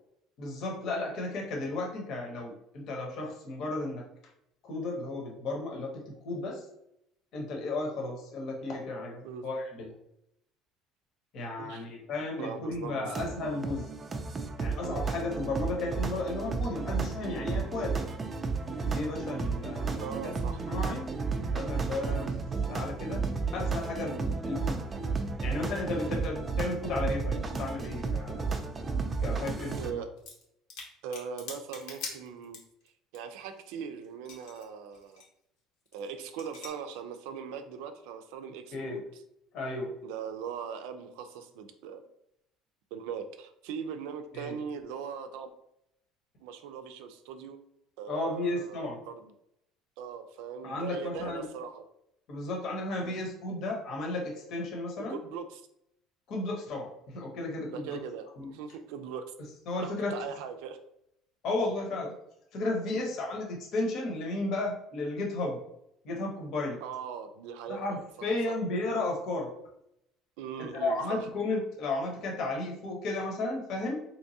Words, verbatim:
بالضبط، لأ، لأ، كده، كده كدلوقتي ك لو أنت لو شخص مجرد إنك coder اللي هو بتبرمج اللي هو بتكتب كود بس، أنت الAI خلاص يالّا كيري كده عادي إمم. هو هيعملها. ماشي. يعني فاهم آه الcoding بالضبط. بقى أسهل جزء، يعني أصعب حاجة في البرمجة كانت اللي هو اللي هو الcoding ما حدش فاهم يعني إيه أكواد. جه يا باشا الذكاء الاصطناعي تعالَ كده أسهل حاجة الcoding. يعني مثلًا أنت بت بتعمل كود على إيه طيب؟ بتعمل إيه ك كPython؟ آآ مثلًا ممكن يعني في حاجات كتير منها آآ Xcode فعلًا عشان باستخدم Mac دلوقتي فباستخدم Xcode. أيوه. ده اللي هو app مخصص بال بالMac. في برنامج تاني اللي هو طبعًا مشهور اللي هو Visual Studio. آه VS طبعًا. برضه. آه فاهم. عندك ده مثلًا ده الصراحة. بالضبط، عندك هنا VS Code ده عمل لك extension مثلًا. CodeBlocks. CodeBlocks طبعًا هو كده، كده ده كده، كده. CodeBlocks. CodeBlocks. بس هو الفكرة بتاع أي حاجة كده. آه والله فعلًا. الفكرة في VS عمل لك extension لمين بقى؟ للGitHub GitHub Copilot. آه دي ده حقيقة. صح، حرفيًا صح. بيقرا أفكارك. إمم، أنت لو إمم، عملت صح. comment لو عملت كده تعليق فوق كده مثلًا فاهم؟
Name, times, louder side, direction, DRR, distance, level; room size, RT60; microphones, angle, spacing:
voice 1, 0.4-4.0 4.6-6.6 7.3-9.9 11.3-13.9 14.6-17.9 18.8-20.1 20.6-21.1 21.5-22.3 22.7-24.8 25.4-28.4 29.2-30.0 38.7-39.0 39.5-39.9 44.3-44.6 48.1-49.0 50.6-51.5 52.3-55.2 56.3-58.0 58.4-58.5 59.7-60.1 61.4-62.1 62.5-65.6 66.0-66.8 67.7-69.5 70.7-74.0, left 2 dB, 55° left, 0 dB, 0.9 m, -34 dB
voice 2, 12.2-13.3 20.0-20.6 29.8-30.1 31.0-32.6 33.1-35.2 35.9-39.0 40.0-42.0 42.9-45.5 46.4-47.6 48.0-49.3 50.0-51.9 53.0-53.2 55.1-55.6 57.7-59.3 59.8-60.8 62.9-63.1 66.8-68.0 70.4-71.2, right 7 dB, 85° right, 9 dB, 0.4 m, -40 dB
sound 1, 13.0-29.9, right 4 dB, 20° right, 0.3 m, -33 dB
sound 2, 30.2-30.4 30.7-32.9 33.1-33.2 33.4-34.6 34.9-35.2 35.9-36.1 36.4-36.7, left 4 dB, 80° left, 1.0 m, -42 dB
3.5 x 3.0 x 2.7 m, 0.77 s
cardioid pair, 145°, 0 cm